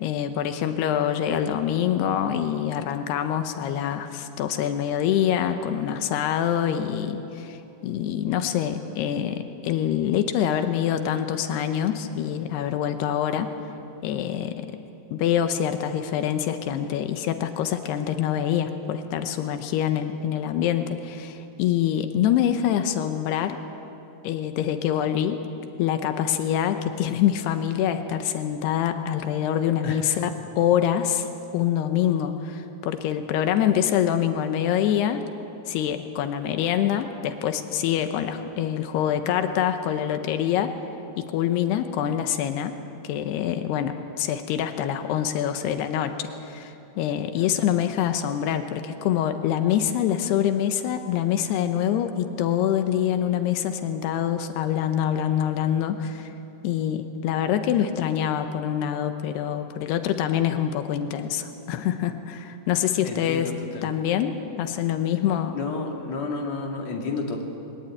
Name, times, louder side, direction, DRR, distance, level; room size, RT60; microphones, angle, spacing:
voice 1, 0.0-13.5 14.0-14.8 15.1-23.6 24.2-25.4 25.8-31.3 31.5-35.2 35.7-40.7 41.2-42.7 43.0-56.3 56.6-63.5 63.8-65.6, left 10 dB, 85° left, 8 dB, 3.0 m, -25 dB
voice 2, 29.8-30.2 47.4-47.5 63.0-64.0 65.5-67.4, left 3 dB, 45° left, 1 dB, 3.3 m, -31 dB
22.0 x 20.0 x 8.9 m, 2.9 s
omnidirectional pair, 4.6 m